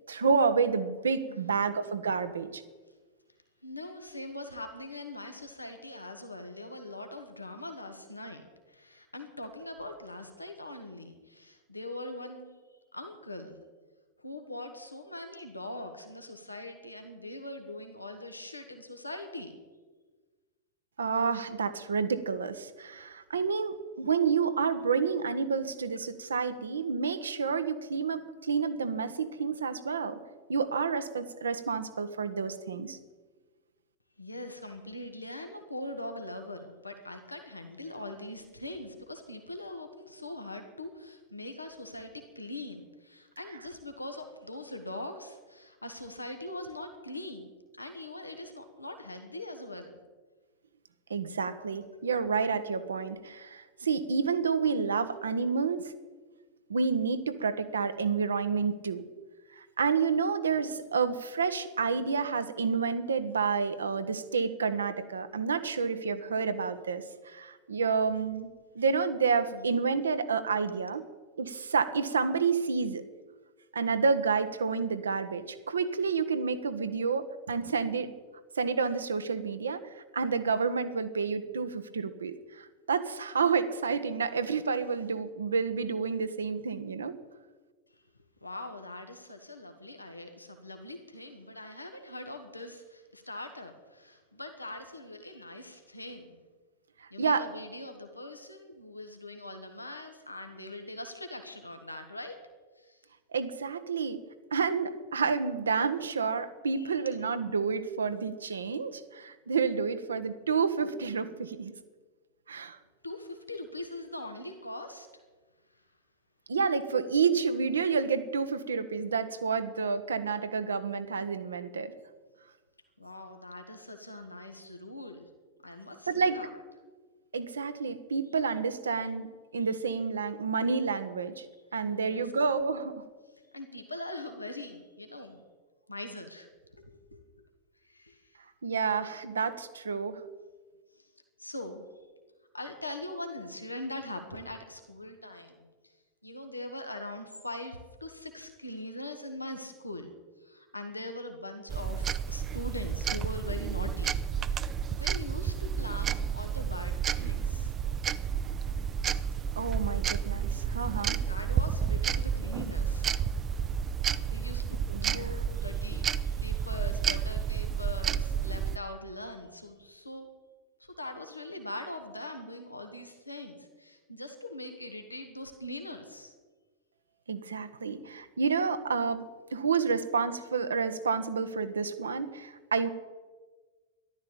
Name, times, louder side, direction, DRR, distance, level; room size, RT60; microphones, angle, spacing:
voice 1, 0.1-2.6 21.0-30.2 30.5-33.0 51.1-55.9 56.7-59.1 59.6-68.5 68.7-71.0 71.4-73.0 73.7-78.1 78.5-87.2 97.0-97.4 103.3-104.2 104.5-111.7 112.5-112.8 116.5-121.9 126.1-126.4 127.3-131.5 131.7-133.0 138.6-140.2 159.6-161.2 164.9-165.3 177.3-182.9, right 5 dB, 70° right, 11 dB, 1.1 m, -29 dB
voice 2, 1.3-1.6 3.6-12.5 12.9-13.6 14.2-19.5 34.2-47.5 47.7-50.0 69.5-69.8 87.9-88.0 88.4-96.4 97.1-102.4 102.8-103.0 106.7-107.2 113.0-115.1 123.0-125.3 125.6-126.5 132.0-132.3 133.5-135.4 135.9-136.5 136.7-137.2 137.8-138.4 140.9-141.1 141.4-141.8 142.5-145.9 146.2-150.1 150.4-154.2 154.5-157.7 160.3-160.5 161.2-163.1 164.3-170.3 170.8-176.3, left 1 dB, 85° left, 6 dB, 1.6 m, -42 dB
sound 1, 151.7-168.8, right 8 dB, 25° right, 0.6 m, -31 dB
13.5 x 12.0 x 8.7 m, 1.4 s
figure-of-eight pair, 90°, 0 cm